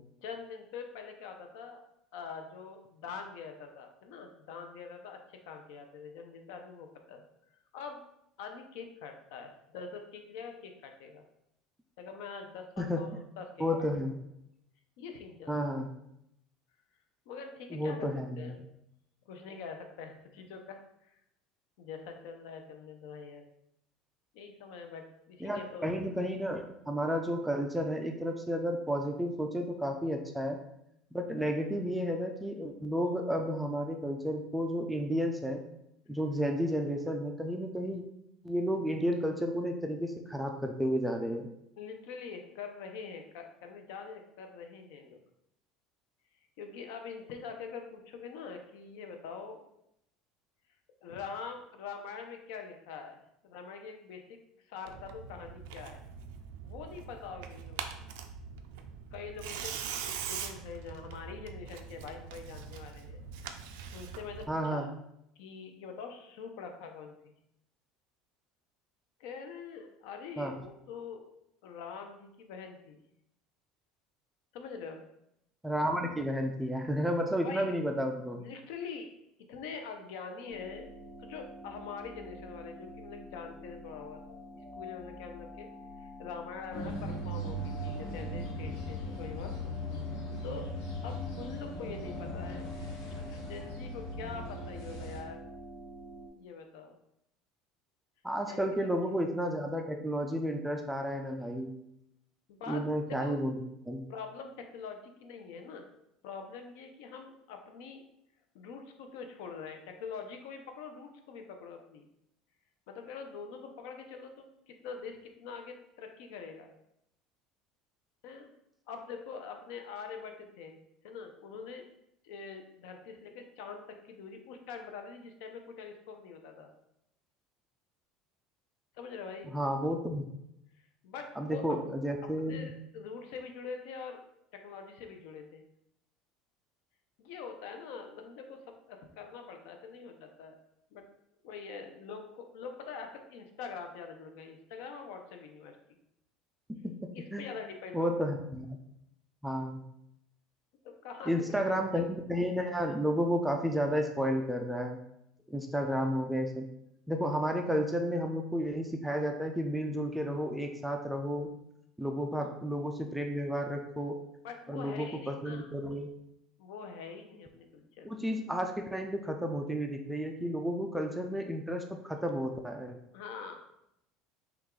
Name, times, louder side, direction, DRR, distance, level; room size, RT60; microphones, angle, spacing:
voice 1, 0.2-1.8 2.1-7.2 7.7-8.0 8.4-11.2 12.0-13.9 15.0-15.7 17.3-18.1 18.4-18.5 19.3-21.2 21.8-23.4 24.3-25.9 41.8-45.2 46.6-49.6 51.0-54.4 54.7-56.0 56.6-57.9 59.1-63.2 63.9-64.9 65.4-67.3 69.2-71.2 71.6-73.0 74.5-75.0 77.4-77.7 78.4-79.1 79.5-80.9 81.2-84.2 84.8-85.7 86.0-89.5 90.1-90.7 91.0-92.7 93.1-95.4 96.4-97.0 98.4-98.9 102.5-102.8 103.1-103.4 104.1-105.9 106.2-108.0 108.5-112.1 112.9-116.7 118.2-118.5 118.9-120.8 121.0-121.9 122.2-126.7 128.9-129.5 131.0-131.8 132.2-134.2 134.5-135.6 137.2-140.6 140.9-141.0 141.4-145.8 147.1-148.2 150.8-151.3 151.7-152.0 162.4-162.5 164.4-165.7 166.6-168.3 173.1-173.8, left 5 dB, 70° left, 5 dB, 0.7 m, -44 dB
voice 2, 13.6-14.2 15.5-15.9 17.7-18.5 25.4-30.6 31.1-35.6 36.1-38.0 38.4-41.5 64.5-64.9 70.4-70.5 75.6-78.4 98.2-101.7 102.7-104.1 129.5-130.3 131.4-132.7 146.7-146.9 147.3-147.5 147.9-148.8 149.4-149.8 151.3-155.0 155.5-156.7 157.1-161.5 162.0-164.2 164.7-166.1 168.0-173.0, equal, ahead, 3 dB, 0.3 m, -32 dB
Tearing, 54.9-64.5, right 7 dB, 85° right, 0.4 m, -42 dB
sound 1, 80.5-96.3, left 1 dB, 40° left, 1.8 m, -48 dB
Military Aircrafts Over Mexico City, 86.7-95.2, equal, 85° left, 1.3 m, -38 dB
5.9 x 2.4 x 3.7 m, 0.80 s
cardioid pair, 180°, 0 cm